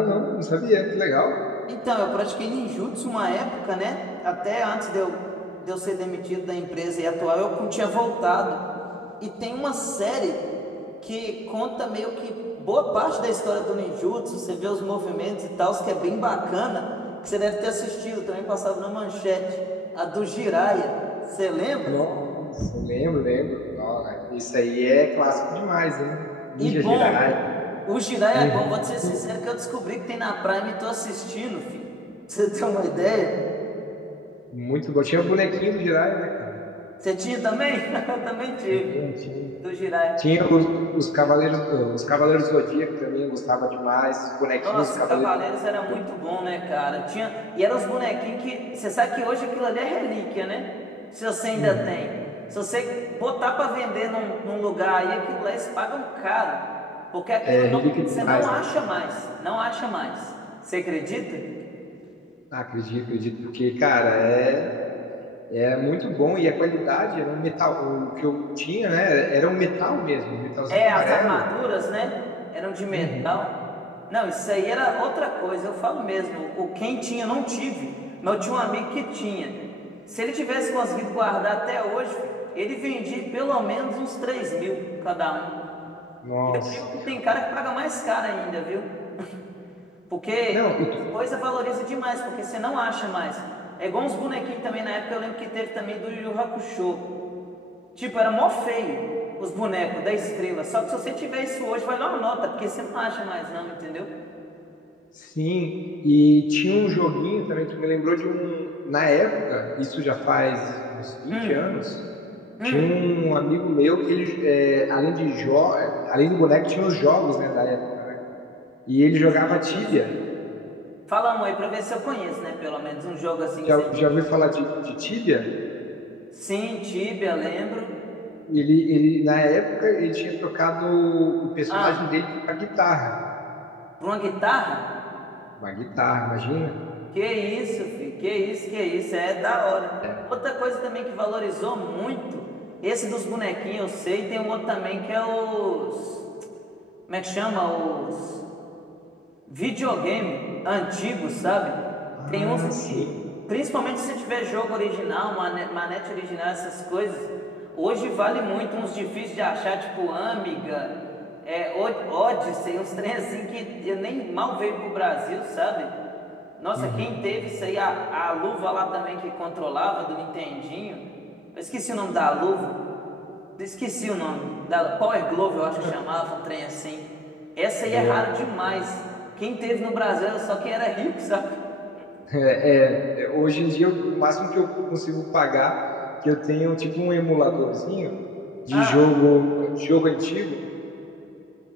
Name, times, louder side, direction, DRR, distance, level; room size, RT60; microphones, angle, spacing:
voice 1, 0.0-1.4 21.9-26.3 26.5-27.3 28.4-28.5 29.0-29.2 34.5-36.5 38.7-39.5 40.2-40.7 40.9-45.3 45.9-46.0 51.6-51.9 57.5-58.6 62.5-64.7 65.5-71.4 72.9-73.3 86.2-86.6 90.5-90.9 105.4-105.7 106.0-111.9 112.6-118.1 118.9-120.1 123.7-125.5 128.5-132.3 132.6-133.1 135.6-136.7 140.0-140.1 152.2-153.2 166.8-167.1 175.8-175.9 177.9-178.2 182.3-185.8 186.2-188.1 188.7-190.6, left 2 dB, 50° left, 4 dB, 1.1 m, -22 dB
voice 2, 1.7-5.2 5.6-8.6 9.2-10.4 11.0-16.8 17.2-19.5 19.9-20.9 21.4-22.0 22.6-22.7 26.6-27.2 27.9-31.8 32.3-33.3 37.0-38.9 39.6-40.1 44.6-50.7 51.2-52.1 52.5-56.6 57.1-57.8 58.2-60.2 60.7-61.4 70.7-72.1 72.5-73.5 74.1-77.9 78.2-79.5 80.1-85.5 86.5-88.9 89.2-89.3 90.1-90.6 91.1-93.4 93.8-97.0 98.0-99.0 99.4-104.1 111.3-111.6 112.6-112.9 119.5-120.1 121.1-123.7 126.4-127.9 131.7-132.0 134.0-134.8 137.1-139.9 140.3-142.4 142.8-145.9 147.1-148.1 149.5-151.7 152.3-153.1 153.5-157.2 157.7-160.9 161.5-165.9 166.6-171.0 171.6-172.7 173.6-177.0 177.6-178.9 179.4-181.5 181.9-182.0 188.7-189.0, equal, 5° right, -2 dB, 2.7 m, -26 dB
25.5 x 22.0 x 6.4 m, 2.9 s
head